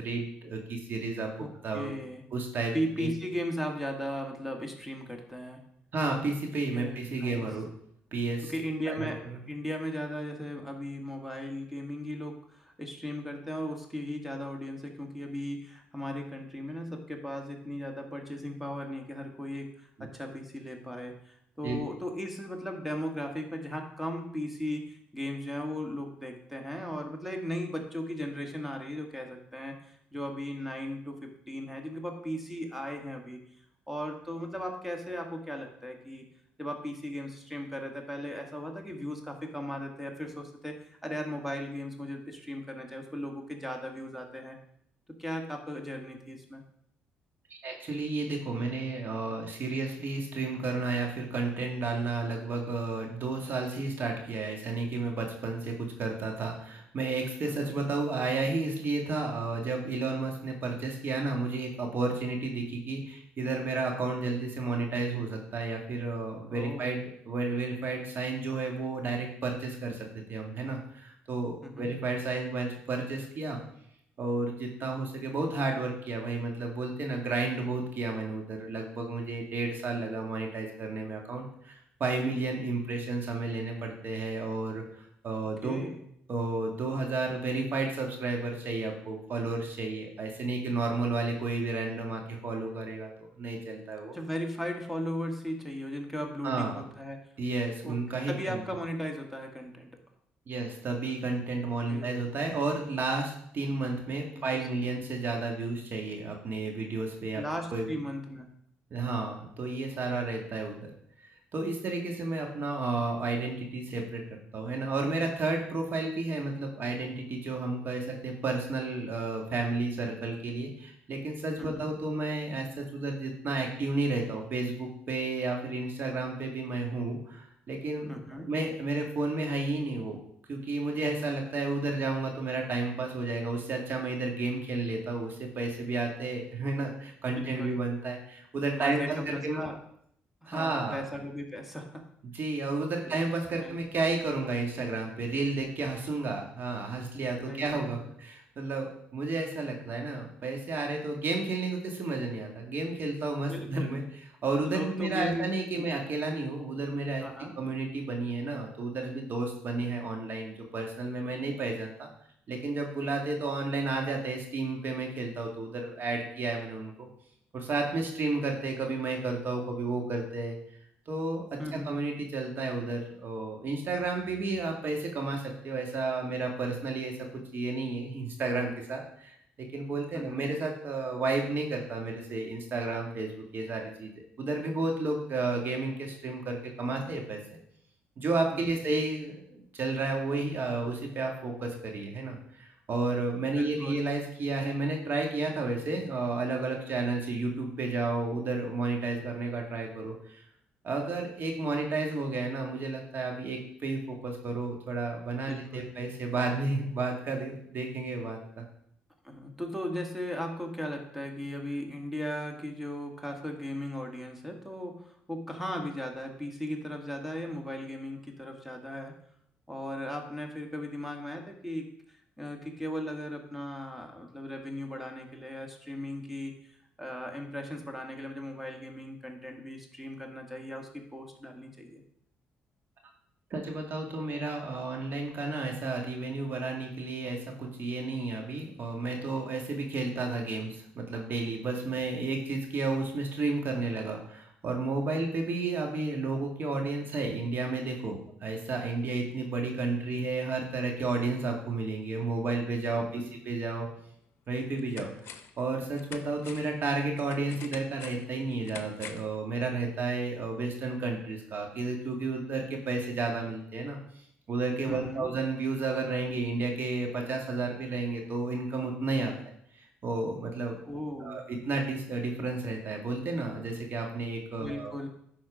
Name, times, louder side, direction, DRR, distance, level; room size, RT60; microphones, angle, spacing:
voice 1, 0.0-1.3 1.6-1.9 2.3-3.1 5.9-7.7 8.1-8.5 8.9-9.3 20.0-20.1 21.6-21.8 47.5-73.6 74.2-85.9 86.3-93.1 93.4-94.2 96.4-96.8 97.4-98.6 100.5-107.4 107.7-107.9 108.9-110.9 111.5-114.2 114.5-128.1 128.5-130.2 130.5-139.6 140.5-141.0 142.2-154.0 154.4-157.3 157.6-162.1 162.5-167.1 167.5-170.6 171.1-184.1 184.4-187.4 188.2-200.4 200.8-208.6 233.5-253.9 254.5-269.3 269.7-270.8 271.2-274.9, right 3 dB, 50° right, 2 dB, 2.0 m, -32 dB
voice 2, 1.4-2.2 2.7-5.6 6.7-7.5 8.4-33.4 33.9-36.2 36.6-44.6 45.1-46.6 57.4-57.7 66.5-67.0 71.6-71.9 85.6-86.0 94.1-97.2 97.8-98.0 98.3-99.9 101.9-102.3 104.3-105.0 107.4-108.5 110.0-110.2 121.6-121.9 128.1-128.5 137.4-137.8 138.7-139.8 140.4-142.0 143.0-143.2 143.5-143.7 147.5-148.1 153.5-154.0 154.7-155.5 155.7-155.9 157.2-157.5 171.6-171.9 180.1-180.5 188.5-188.8 193.6-194.0 205.5-205.9 209.2-219.1 219.7-221.9 222.4-226.5 227.0-232.0 252.9-253.3 264.9-265.3 270.9-271.4 274.6-275.1, equal, 5° right, 2 dB, 1.8 m, -37 dB
sound 1, 254.0-254.1 254.5-255.6 256.0-259.4 259.7-259.8, left 7 dB, 65° left, 0.8 m, -46 dB
11.0 x 4.4 x 5.0 m, 0.70 s
cardioid pair, 90°, 4 cm